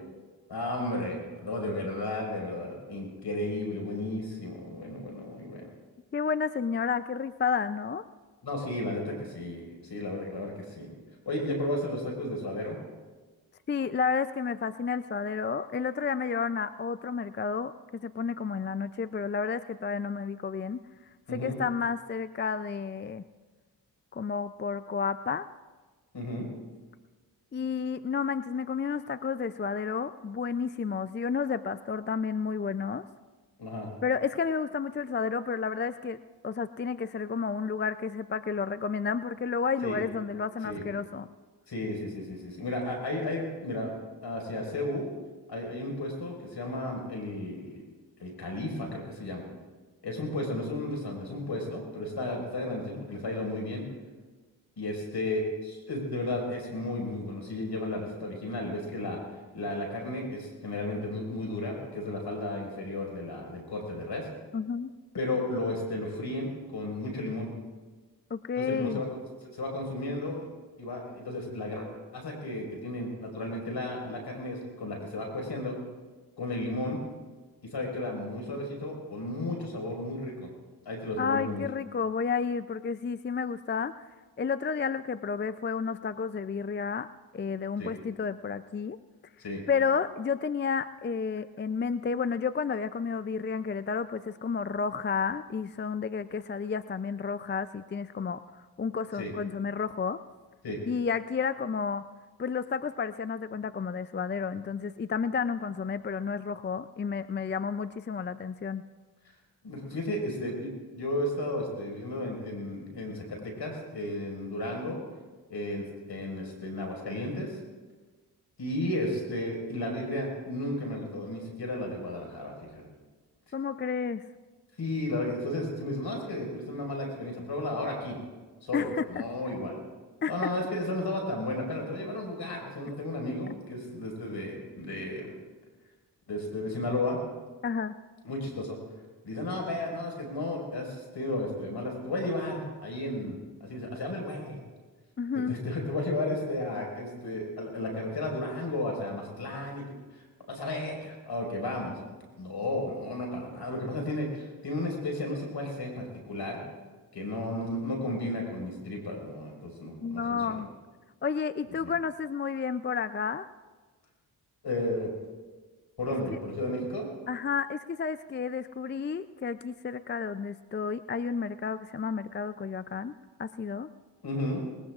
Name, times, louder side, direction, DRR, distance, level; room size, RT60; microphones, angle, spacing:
voice 1, 0.5-5.7 8.4-10.9 11.3-12.8 21.3-21.6 26.1-26.5 33.6-33.9 39.8-40.0 40.6-40.8 41.7-45.1 45.5-47.7 48.2-49.5 50.0-53.8 54.8-59.2 59.5-64.3 65.1-67.5 68.5-69.1 69.4-70.4 70.8-71.9 72.1-75.8 76.4-77.0 77.7-80.5 80.9-81.6 87.8-87.9 89.4-89.6 99.1-99.3 100.6-100.8 109.6-115.0 115.5-117.6 118.6-122.9 124.8-128.2 128.6-129.8 130.3-135.3 136.3-137.2 138.2-138.8 139.2-144.6 145.5-149.8 150.1-151.9 152.4-156.6 157.1-160.6 161.8-161.9 164.6-165.1 166.0-167.1 174.2-174.6, left 1 dB, 70° left, 0 dB, 5.2 m, -33 dB
voice 2, 6.1-8.0 13.7-20.8 21.3-23.2 24.1-25.5 27.5-33.1 34.0-41.3 64.5-64.9 68.3-69.0 81.2-83.9 84.4-87.1 87.3-89.0 89.7-100.2 100.9-102.0 102.4-108.8 123.5-124.2 128.7-129.1 130.2-130.4 137.6-137.9 145.2-145.6 160.0-160.7 161.2-163.5 166.3-166.4 167.3-173.1 173.4-173.9, left 6 dB, 25° left, 13 dB, 0.5 m, -31 dB
21.0 x 20.5 x 2.5 m, 1.3 s
cardioid pair, 45°, 41 cm